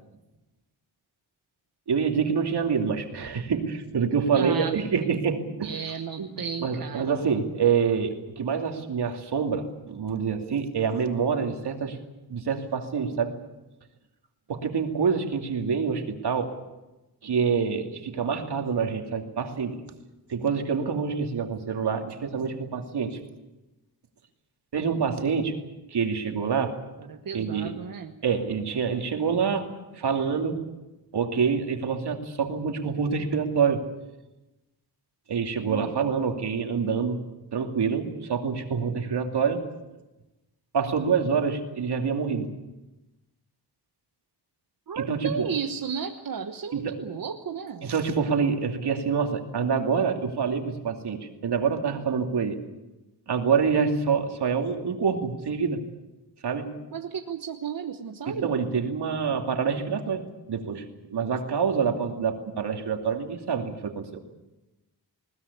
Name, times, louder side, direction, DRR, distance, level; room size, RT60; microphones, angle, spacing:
voice 1, 1.9-5.7 6.2-6.3 6.6-12.0 12.3-13.4 14.5-16.5 17.2-19.8 20.3-23.2 24.7-25.5 25.9-26.8 27.3-27.7 28.2-30.6 31.1-33.8 35.3-37.2 37.5-39.6 40.7-42.5 45.0-45.5 46.7-47.0 47.8-52.6 53.3-55.8 56.4-56.7 58.3-64.2, right 6 dB, 80° right, 4 dB, 2.7 m, -26 dB
voice 2, 4.3-4.7 5.0-5.2 5.6-7.1 27.0-28.2 35.6-35.9 44.9-47.9 56.9-58.5, right 6 dB, 60° right, 5 dB, 1.2 m, -34 dB
21.0 x 19.5 x 8.5 m, 1.0 s
wide cardioid pair, 115°, 40 cm